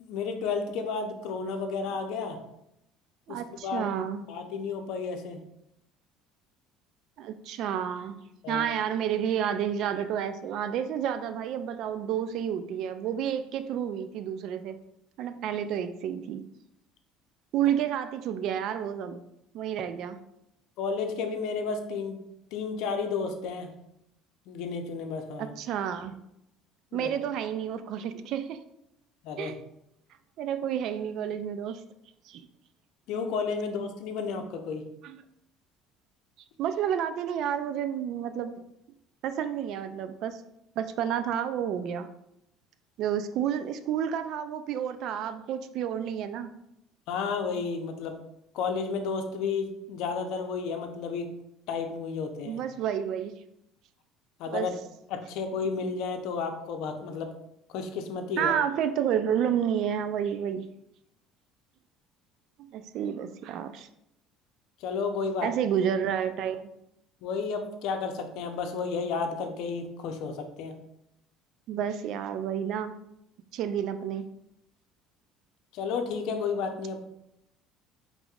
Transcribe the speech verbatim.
मेरे ट्वेल्थ के बाद कोरोना वगैरह आ गया। उसके अच्छा। बाद बात ही नहीं हो पाई ऐसे। अच्छा। हाँ हाँ। यार, मेरे भी आधे से ज्यादा तो ऐसे, आधे से ज्यादा भाई, अब बताओ, दो से ही होती है, वो भी एक के थ्रू हुई थी दूसरे से, वरना पहले तो एक से ही थी। स्कूल के साथ ही छूट गया यार वो सब, वही रह गया। कॉलेज के भी मेरे बस तीन तीन चार ही दोस्त हैं, गिने चुने बस। हाँ। अच्छा। मेरे तो है ही नहीं और कॉलेज के। अरे मेरा कोई है ही नहीं कॉलेज में दोस्त। क्यों, कॉलेज में दोस्त नहीं बने आपका कोई? बस मैं बनाती नहीं यार, मुझे मतलब पसंद नहीं है, मतलब बस बचपना था वो हो गया, जो स्कूल स्कूल का था वो प्योर था, अब कुछ प्योर नहीं है ना। हाँ वही मतलब, कॉलेज में दोस्त भी ज्यादातर वही है, मतलब एक टाइप वही होते हैं। बस वही वही। अगर बस। अच्छे कोई मिल जाए तो आपको बहुत मतलब खुशकिस्मती हो। हाँ, फिर तो कोई प्रॉब्लम नहीं है, हाँ, वही वही। ऐसे ही बस यार, चलो कोई बात ऐसे ही नहीं। गुजर रहा है टाइम। वही, अब क्या कर सकते हैं, बस वही है, याद करके ही खुश हो सकते हैं। बस यार वही ना, अच्छे दिन अपने। चलो ठीक है, कोई बात नहीं अब।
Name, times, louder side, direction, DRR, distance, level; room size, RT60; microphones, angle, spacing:
voice 1, 0.0-2.4 3.3-3.9 4.3-5.4 8.4-8.7 20.8-22.2 22.5-23.7 24.5-25.5 26.9-27.1 29.2-29.5 33.1-34.8 47.1-48.2 48.5-51.3 51.7-52.6 54.4-54.7 55.1-57.3 57.7-58.5 64.8-65.5 67.2-70.7 75.7-77.0, left 5 dB, 70° left, 5 dB, 0.7 m, -32 dB
voice 2, 3.3-4.2 7.2-14.8 15.2-16.5 17.5-19.2 19.5-20.2 25.4-26.2 26.9-28.7 29.4-29.6 30.4-31.8 32.3-32.5 35.0-35.2 36.6-38.6 39.2-40.4 40.8-42.1 43.0-46.5 52.5-53.4 54.5-54.7 58.4-60.7 62.7-63.9 65.4-66.7 71.7-73.0 73.5-74.3, right 9 dB, 60° right, 10 dB, 0.3 m, -30 dB
5.1 x 3.6 x 2.4 m, 0.81 s
cardioid pair, 125°, 0 cm